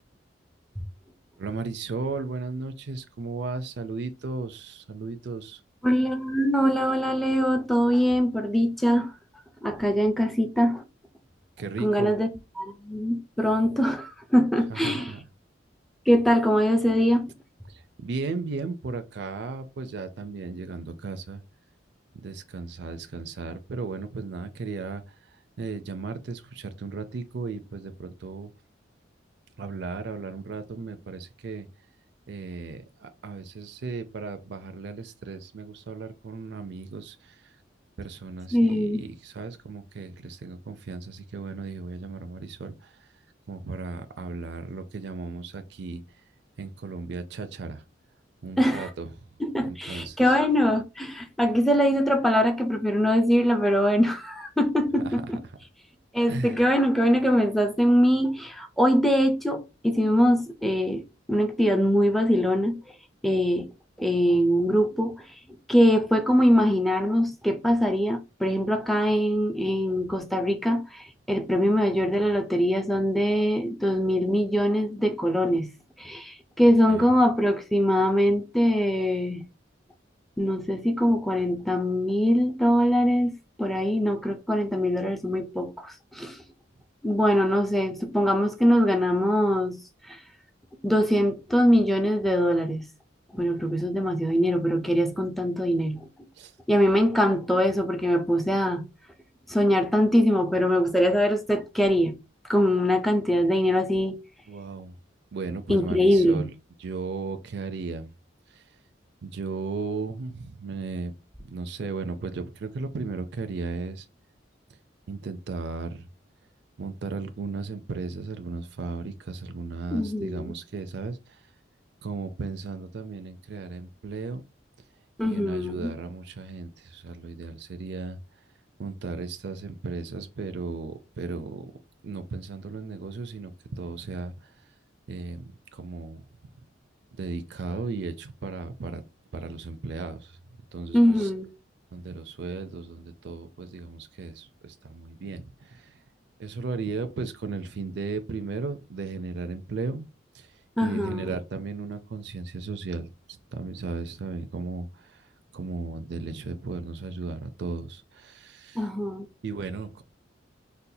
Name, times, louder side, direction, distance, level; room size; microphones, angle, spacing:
voice 1, 1.4-5.6 11.6-12.1 14.7-15.2 17.7-21.4 22.1-28.5 29.6-31.7 32.3-37.5 38.0-43.1 43.5-46.0 46.6-47.8 48.4-49.1 49.6-50.3 56.3-56.6 76.8-77.1 96.4-96.5 104.5-105.0 105.3-106.5 106.8-108.1 108.5-108.6 109.2-111.1 111.4-114.1 115.1-116.1 116.8-121.5 122.0-124.4 125.2-128.2 128.8-131.7 132.0-134.5 135.1-136.2 137.2-139.0 139.3-140.4 140.7-141.3 141.9-146.0 146.4-150.1 150.3-150.5 150.8-153.1 153.5-155.3 155.5-158.9 159.4-160.0, right 4 dB, 65° right, 0.4 m, -35 dB
voice 2, 5.8-9.1 9.6-10.8 11.8-12.3 12.6-15.1 16.1-17.3 38.5-39.0 48.6-48.9 49.4-55.4 56.1-61.0 61.3-62.8 63.2-63.7 64.0-65.3 65.7-75.7 76.0-79.4 80.4-86.4 87.0-89.8 90.1-90.2 90.8-92.9 93.3-96.1 96.7-98.9 99.5-102.1 102.5-104.2 105.7-106.5 119.9-120.5 125.2-125.9 140.9-141.5 150.8-151.3 158.8-159.3, equal, ahead, 0.4 m, -23 dB
4.1 x 2.2 x 2.6 m
head